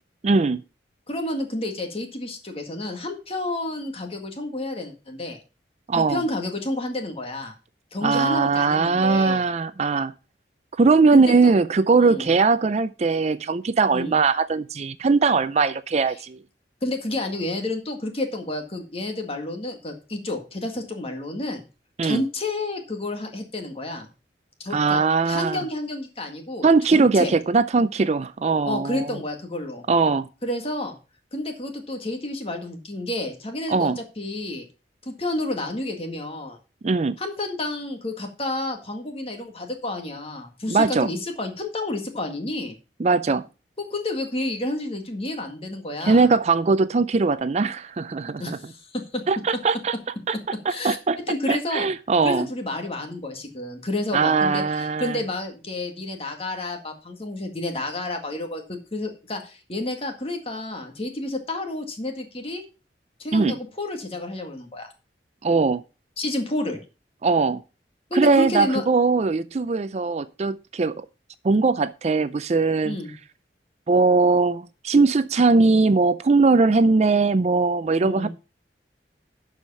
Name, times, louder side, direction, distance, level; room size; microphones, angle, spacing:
voice 1, 0.2-0.6 5.9-6.2 8.0-10.1 10.8-16.4 22.0-22.2 24.7-25.6 26.6-29.2 29.9-30.3 33.7-34.0 36.8-37.2 40.7-41.1 43.0-43.4 46.1-48.6 49.3-49.9 50.3-50.4 50.7-51.2 51.5-52.5 54.1-55.2 63.3-63.5 65.4-65.8 67.2-67.6 68.1-71.0 71.4-73.0 73.9-78.3, right 4 dB, 35° right, 0.4 m, -20 dB
voice 2, 1.1-5.4 6.0-7.5 7.9-9.4 11.1-11.5 12.0-12.3 13.9-14.2 16.8-21.6 22.0-24.1 24.6-26.7 26.9-27.3 28.7-29.8 30.4-31.0 31.3-34.6 35.0-36.6 37.2-42.8 43.8-46.3 48.4-49.2 50.7-51.9 52.2-62.6 63.2-64.9 66.2-66.8 68.1-68.8 72.8-73.1 78.0-78.3, left 2 dB, 30° left, 1.9 m, -30 dB
11.5 x 4.9 x 5.5 m
head